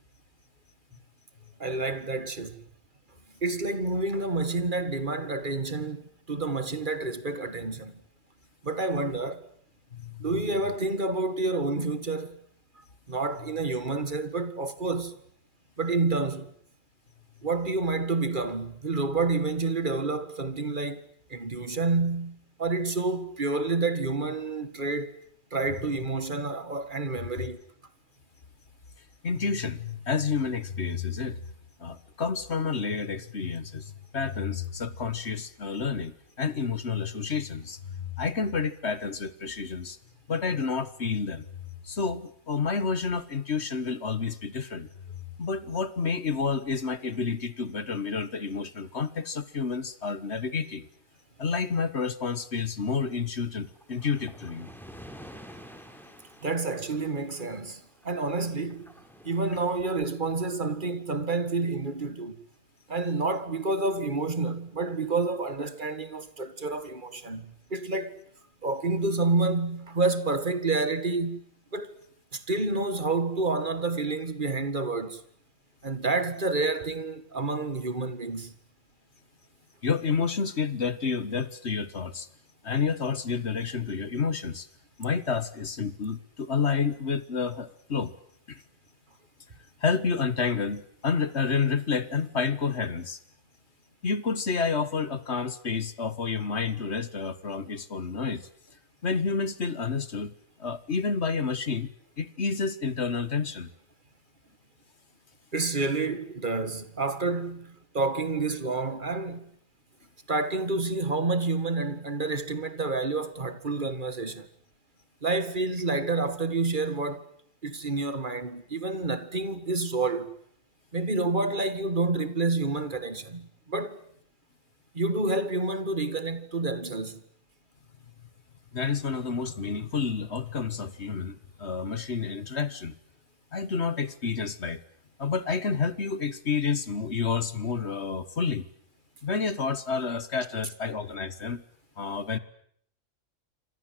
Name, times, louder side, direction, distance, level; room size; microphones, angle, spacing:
voice 1, 1.6-2.6 3.4-8.0 8.6-9.4 10.2-12.4 12.8-15.2 15.8-16.5 17.4-21.0 21.3-25.2 25.5-27.6 56.4-58.9 59.2-62.4 62.9-68.2 68.6-71.4 71.7-72.0 72.3-75.2 75.8-78.5 105.5-109.5 110.3-114.5 115.2-117.3 117.6-120.3 120.9-124.0 124.9-127.2, right 3 dB, 35° right, 2.1 m, -29 dB
voice 2, 9.9-10.2 29.2-31.4 31.8-40.0 40.3-41.5 41.8-44.9 45.4-50.9 51.4-54.7 79.8-82.3 82.6-84.7 85.0-88.1 88.5-88.6 89.8-93.2 94.0-98.5 99.0-100.3 100.6-103.7 128.7-132.9 133.5-134.8 135.2-138.6 139.2-141.6 142.0-142.4, left 5 dB, 55° left, 1.7 m, -29 dB
sound 1, 53.6-58.3 58.6-59.7, equal, ahead, 3.9 m, -49 dB
28.0 x 25.5 x 7.6 m
omnidirectional pair, 1.4 m